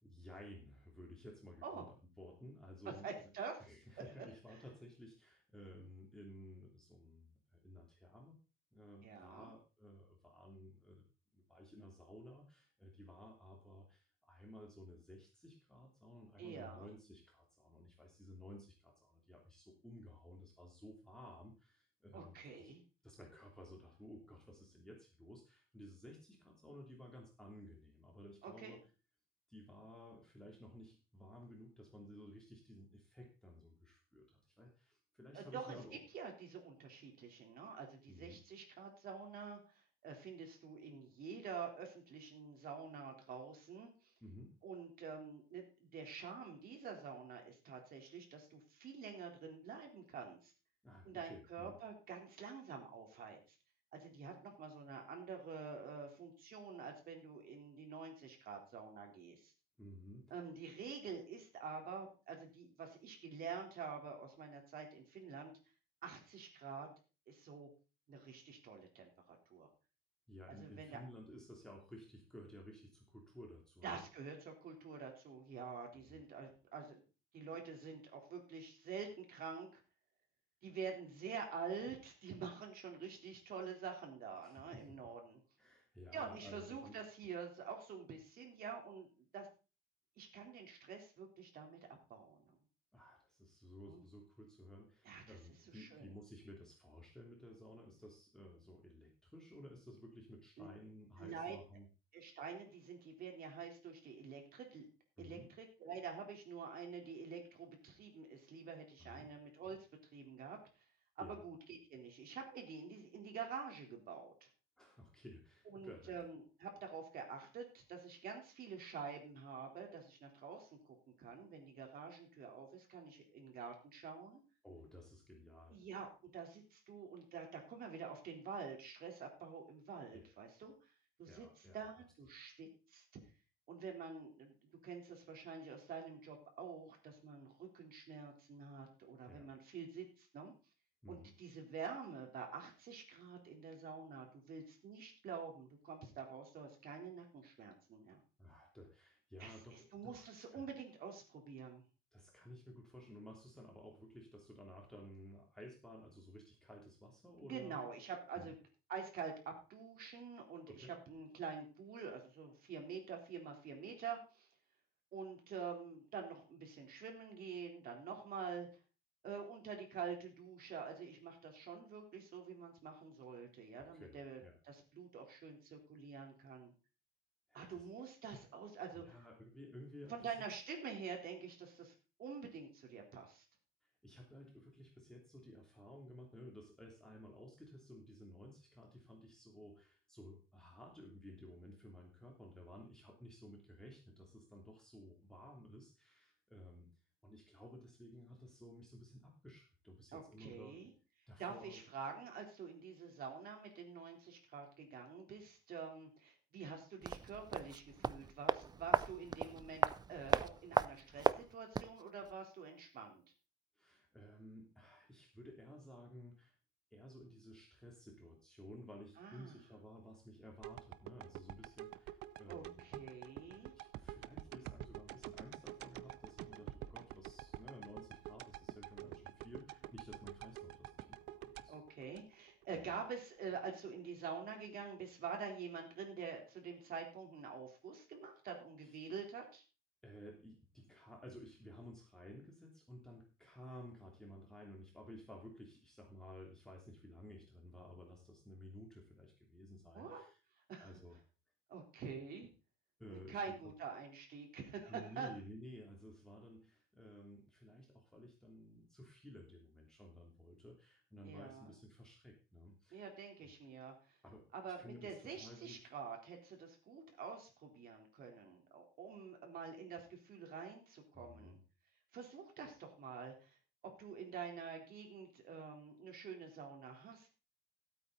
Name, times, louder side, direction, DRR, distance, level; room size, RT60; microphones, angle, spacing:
voice 1, 0.0-3.1 3.6-8.4 8.7-11.0 11.3-22.7 23.0-28.8 29.5-36.0 38.1-38.4 44.2-44.6 50.8-51.8 59.8-60.3 70.3-74.0 75.9-76.2 84.4-84.9 85.6-87.0 92.9-101.9 105.2-105.5 109.0-109.3 111.2-111.4 114.8-116.2 124.6-125.8 130.1-130.3 131.3-131.8 139.3-139.5 141.0-141.3 148.4-150.6 152.1-157.8 158.3-158.5 160.7-160.9 173.8-174.6 177.5-177.9 178.9-180.4 183.8-200.8 201.3-201.8 213.7-216.6 216.9-222.9 223.5-231.8 232.8-233.0 238.8-238.9 240.0-250.4 250.8-251.2 253.0-253.4 254.9-263.1 263.4-263.5 264.2-264.5 264.8-265.9 271.1-271.6, equal, 5° left, -1 dB, 3.1 m, -56 dB
voice 2, 3.0-3.6 9.0-9.5 16.4-16.9 22.1-22.8 28.4-28.8 35.3-35.8 36.1-44.1 44.6-50.5 51.0-53.4 53.9-59.5 60.3-65.5 66.0-66.9 67.3-67.7 68.1-69.7 70.5-71.0 73.8-77.0 77.3-79.8 80.6-85.4 86.1-89.5 90.2-91.8 92.1-92.5 93.9-94.0 95.0-95.4 95.7-96.1 100.6-100.7 101.2-101.6 102.1-104.9 105.2-109.8 110.1-110.6 111.2-114.5 115.7-120.7 121.2-124.4 125.7-130.9 131.2-133.0 133.7-134.5 134.8-140.5 141.1-148.2 149.4-151.8 157.5-158.5 158.9-164.5 165.1-168.7 169.2-176.7 177.5-179.2 180.1-181.9 182.2-183.4 200.1-200.9 201.4-213.2 219.2-219.6 222.5-223.7 229.0-229.1 231.7-239.6 249.9-250.2 250.7-250.9 251.7-252.5 253.1-255.3 261.2-261.7 262.9-264.2 264.5-271.5 272.1-273.6 274.0-277.3, right 6 dB, 60° right, 2 dB, 4.0 m, -48 dB
sound 1, 207.0-212.0 212.3-212.4, right 6 dB, 25° right, 0.5 m, -36 dB
sound 2, 220.6-232.8 233.2-233.3, right 14 dB, 85° right, 0.7 m, -49 dB
15.5 x 8.7 x 4.1 m, 0.33 s
cardioid pair, 110°, 17 cm